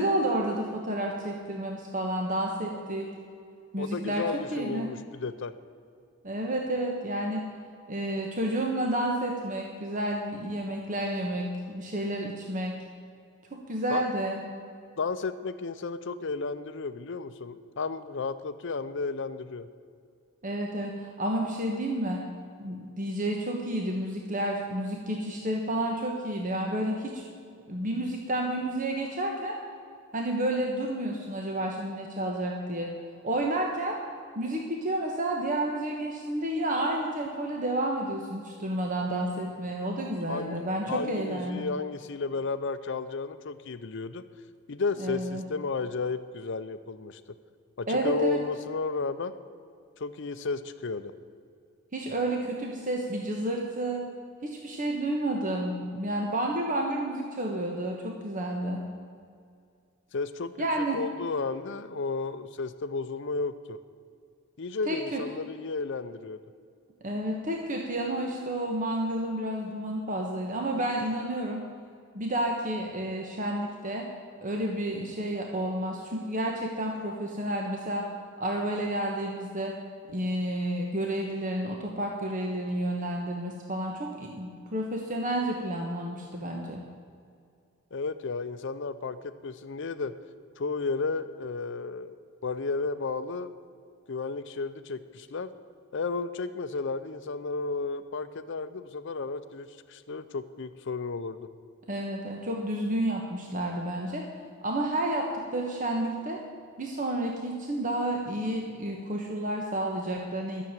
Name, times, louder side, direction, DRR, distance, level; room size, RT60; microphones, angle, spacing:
voice 1, 0.0-3.1 3.7-4.9 6.2-7.4 7.9-12.7 13.5-14.4 20.4-22.2 22.6-27.2 27.7-29.6 30.1-32.9 33.2-34.0 34.3-41.6 45.0-45.4 47.9-48.4 51.9-54.0 54.4-58.8 60.6-61.0 64.9-65.2 67.0-71.6 72.1-74.1 74.4-78.1 78.4-79.8 80.1-86.8 101.9-104.2 104.6-106.4 106.8-110.6, right 1 dB, 35° right, 1 dB, 1.2 m, -30 dB
voice 2, 3.8-5.5 13.9-14.0 15.0-19.7 40.3-44.2 44.7-47.2 47.8-49.3 50.0-51.1 60.1-60.5 60.9-63.8 64.6-66.4 87.9-90.1 90.6-93.5 94.1-95.5 95.9-101.5, left 4 dB, 60° left, 11 dB, 0.6 m, -33 dB
12.5 x 7.0 x 8.9 m, 2.3 s
head